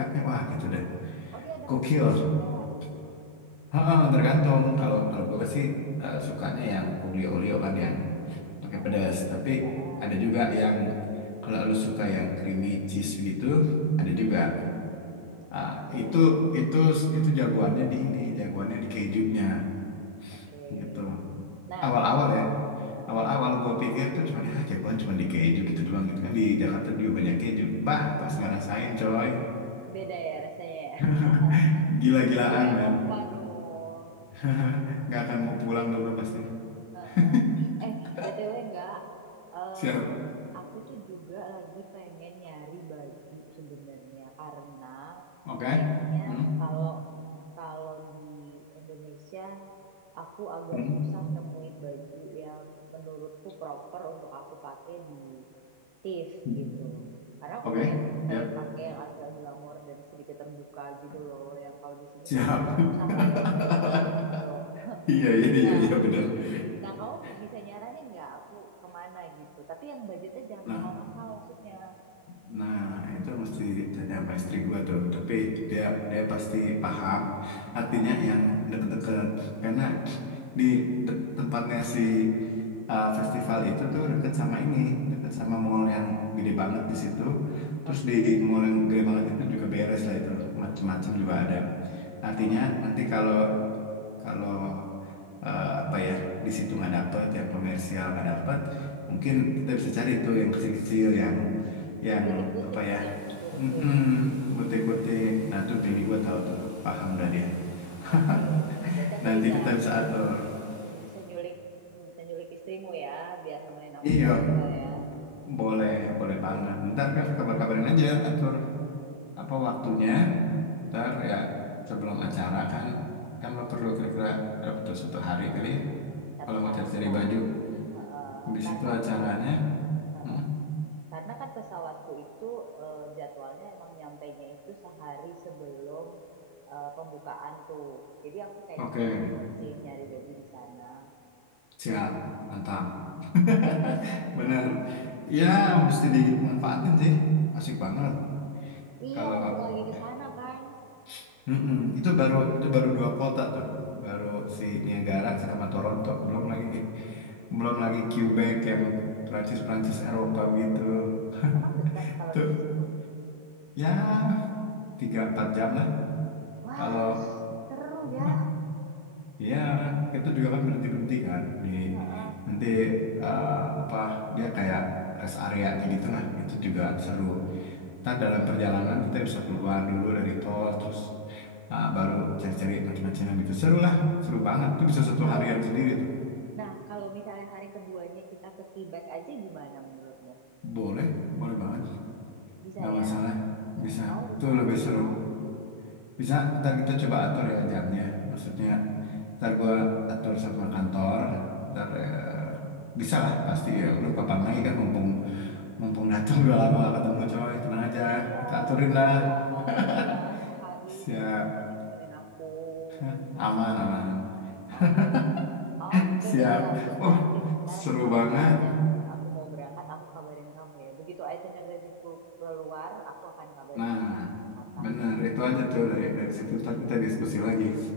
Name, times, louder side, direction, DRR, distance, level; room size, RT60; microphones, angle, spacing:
voice 1, 0.0-1.2 1.7-2.2 3.7-9.7 10.0-11.0 11.4-14.5 15.5-19.7 20.2-20.5 20.7-21.4 21.8-22.5 23.1-29.4 31.0-33.0 34.4-36.5 37.2-37.5 38.2-38.3 39.8-40.1 45.5-45.9 46.3-46.6 50.7-51.0 56.5-56.6 57.7-58.0 58.3-58.5 62.3-64.1 65.1-66.7 70.7-70.9 72.5-80.2 80.6-82.3 82.9-93.6 94.2-94.9 95.4-102.5 102.8-103.0 103.5-107.5 108.0-108.4 108.8-110.5 114.0-114.5 115.5-118.7 119.4-120.4 120.8-121.6 121.9-123.0 123.4-125.9 126.5-127.5 128.5-129.7 130.2-130.5 138.8-139.3 141.8-142.2 142.5-147.2 147.5-148.2 148.7-148.8 149.2-149.5 151.1-153.7 154.0-159.0 159.3-161.6 162.0-162.6 163.8-164.4 165.0-166.0 166.8-167.2 168.2-168.4 169.4-172.0 172.5-174.9 175.2-177.8 178.0-186.1 190.6-191.9 192.8-193.4 193.8-195.1 196.2-198.9 199.4-209.3 209.7-210.2 211.1-211.5 213.0-214.3 214.7-215.3 215.9-216.7 217.0-217.3 217.8-218.7 223.8-224.3 224.7-227.8, left 3 dB, 75° left, 1 dB, 3.5 m, -26 dB
voice 2, 1.3-2.7 8.7-9.2 9.6-10.1 14.1-14.4 15.5-16.5 20.3-21.1 21.7-22.0 22.9-23.5 28.2-28.6 29.9-31.9 32.3-34.3 36.9-37.4 37.8-39.1 39.5-40.2 40.5-45.2 45.7-47.1 47.6-49.7 50.1-55.5 56.0-57.1 57.4-65.0 65.6-65.9 66.8-72.0 77.9-78.1 87.9-88.4 92.3-92.6 93.0-93.2 102.2-102.7 103.0-104.7 108.1-109.8 110.7-111.6 111.9-115.1 120.9-121.1 126.4-127.4 127.9-129.0 130.1-130.4 131.1-136.2 136.7-139.3 139.6-141.1 142.8-143.4 144.4-144.6 145.1-145.3 149.0-150.8 161.6-162.5 166.6-167.4 167.7-168.5 171.9-172.4 184.6-184.7 185.3-185.6 186.5-190.4 192.6-193.2 193.8-195.3 201.8-202.1 208.0-213.1 214.7-215.2 215.8-218.7 219.1-224.1 224.6-224.9, right 6 dB, 80° right, 4 dB, 2.7 m, -40 dB
sound 1, 102.6-111.4, right 1 dB, 40° left, 2.7 m, -48 dB
26.5 x 15.0 x 2.6 m, 2.9 s
omnidirectional pair, 5.6 m